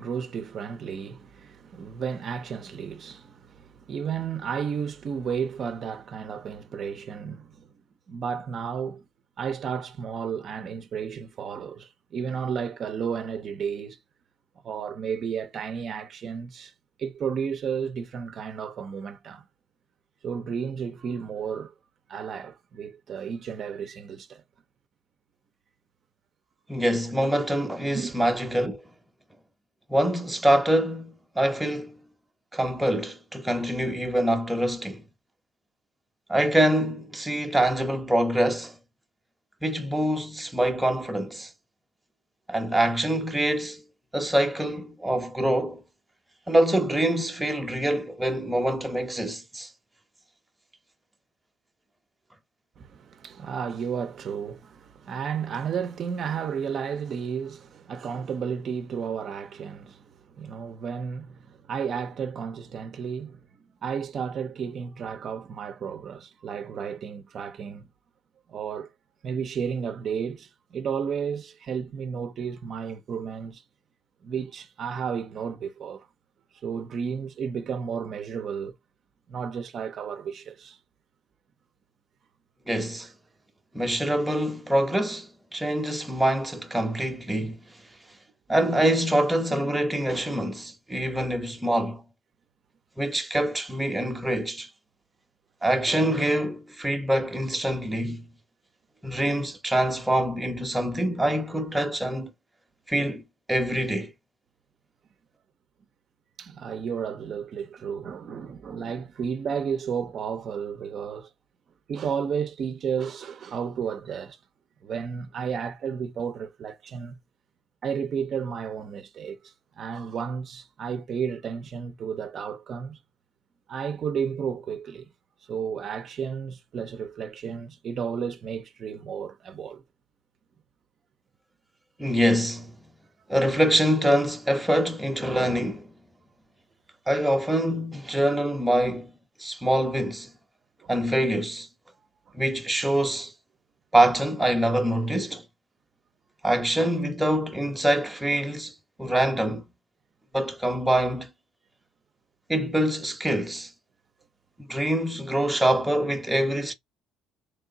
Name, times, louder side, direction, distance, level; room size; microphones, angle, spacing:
voice 1, 0.0-7.7 8.1-9.0 9.4-14.0 14.6-16.7 17.0-19.5 20.2-21.7 22.1-24.4 27.9-28.1 52.8-63.4 63.8-67.9 68.5-68.9 69.2-73.6 74.2-76.1 76.6-78.7 79.3-80.8 106.4-111.3 111.9-114.4 114.8-117.2 117.8-123.0 123.7-125.1 125.5-129.8 140.8-140.9, right 7 dB, 50° right, 0.6 m, -32 dB
voice 2, 26.7-28.8 29.9-32.0 32.5-35.0 36.3-38.7 39.6-41.5 42.5-43.8 44.1-45.8 46.5-49.7 82.7-83.1 83.7-87.6 88.5-92.0 93.0-94.7 95.6-98.3 99.0-102.3 102.9-104.1 132.0-132.8 133.3-135.9 137.1-139.1 139.4-140.3 140.9-141.7 142.3-143.3 143.9-145.4 146.4-148.7 149.0-149.7 150.3-151.3 152.5-153.7 154.7-156.7, right 1 dB, 10° right, 0.9 m, -25 dB
3.5 x 3.4 x 3.8 m
cardioid pair, 105°, 0 cm